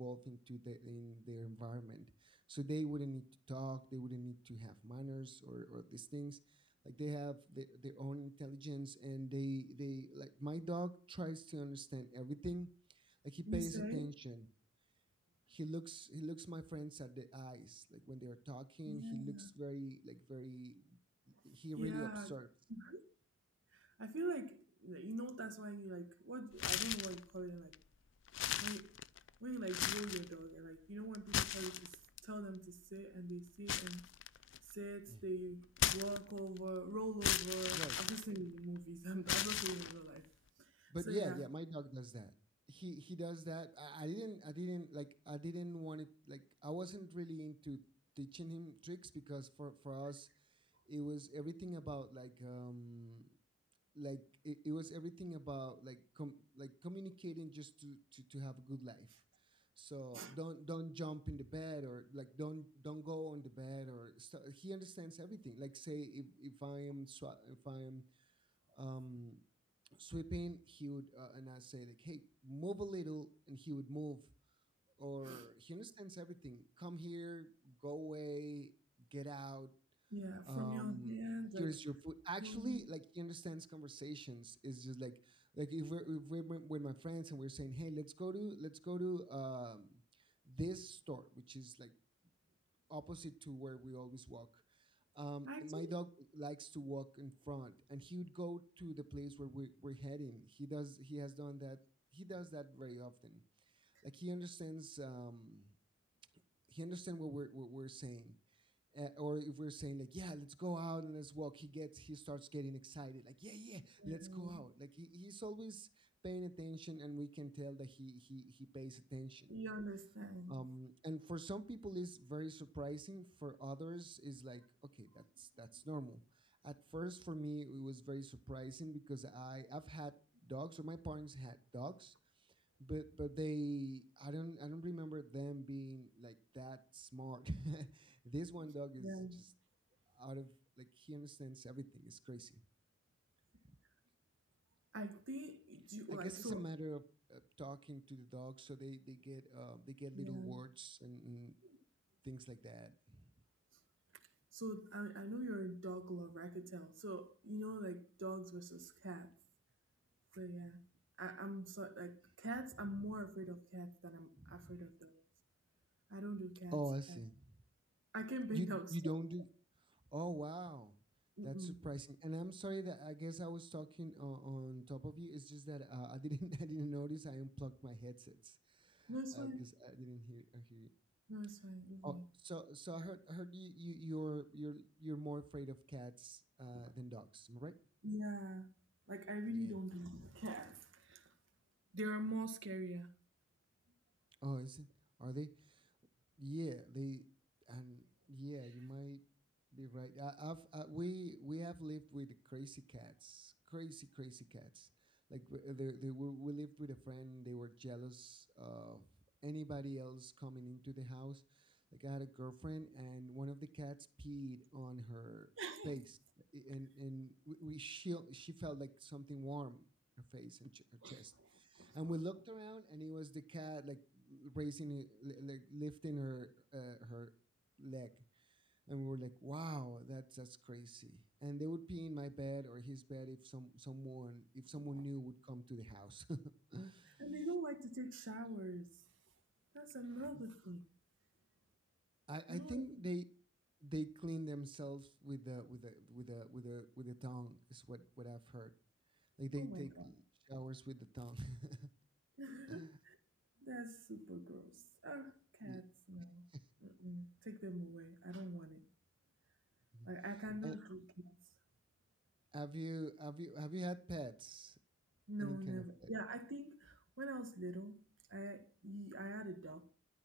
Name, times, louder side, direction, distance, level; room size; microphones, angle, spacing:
voice 1, 0.0-12.7 12.9-14.5 15.5-21.0 21.3-22.5 35.1-35.2 37.7-38.0 40.9-42.3 42.7-47.8 48.2-50.3 50.9-53.2 53.9-59.2 59.5-68.0 68.7-69.4 70.0-74.2 75.0-78.7 79.1-79.7 80.5-81.2 81.6-90.0 90.4-91.9 92.9-94.6 95.1-101.8 102.1-103.4 103.8-105.7 106.7-108.3 108.9-119.6 120.5-124.6 124.9-130.1 130.4-132.1 132.8-139.5 140.2-142.6 146.1-147.0 147.3-151.5 152.2-153.2 164.4-164.8 166.7-167.4 168.5-169.5 170.1-170.9 171.4-180.9 182.0-187.7 189.5-189.8 194.4-194.9 195.2-195.9 196.4-197.3 197.7-199.2 199.7-204.9 205.3-209.0 209.4-215.5 215.8-216.2 216.5-219.8 220.3-227.3 227.8-228.1 228.9-236.4 236.7-237.2 242.3-243.2 243.8-248.7 249.4-251.9 252.7-252.9 255.6-255.8 259.9-260.1 260.6-260.8 262.5-264.8 265.4-266.1, right 1 dB, 25° right, 0.9 m, -46 dB
voice 2, 13.5-14.0 18.8-19.5 21.8-22.3 22.7-23.0 23.7-27.8 28.6-28.9 29.4-32.0 32.2-34.0 34.6-35.7 35.9-40.3 40.6-41.4 60.1-60.4 75.2-75.5 80.1-81.7 82.4-82.8 95.4-95.9 114.0-114.6 119.5-120.6 125.1-125.2 125.7-125.8 139.0-139.4 144.9-146.6 150.1-150.5 151.6-151.8 154.5-159.3 160.3-160.8 161.2-165.2 166.1-166.8 167.1-167.2 168.1-168.9 171.4-171.8 179.1-179.7 181.3-182.2 186.7-186.8 188.0-188.7 189.1-191.3 191.9-193.1 198.6-198.7 215.6-215.9 221.0-221.5 221.7-222.0 234.8-235.0 237.2-238.9 239.7-240.8 242.5-242.8 249.6-250.1 252.4-253.2 253.6-256.5 256.8-258.8 260.0-261.4 265.3-268.0 268.3-269.9, right 1 dB, 75° right, 1.6 m, -45 dB
sound 1, 26.5-27.2 27.7-27.8 28.3-29.3 29.6-30.3 31.1-32.2 33.7-34.7 35.8-36.6 37.2-38.8 39.3-40.2, left 10 dB, 70° left, 0.6 m, -38 dB
14.5 x 12.0 x 6.0 m
head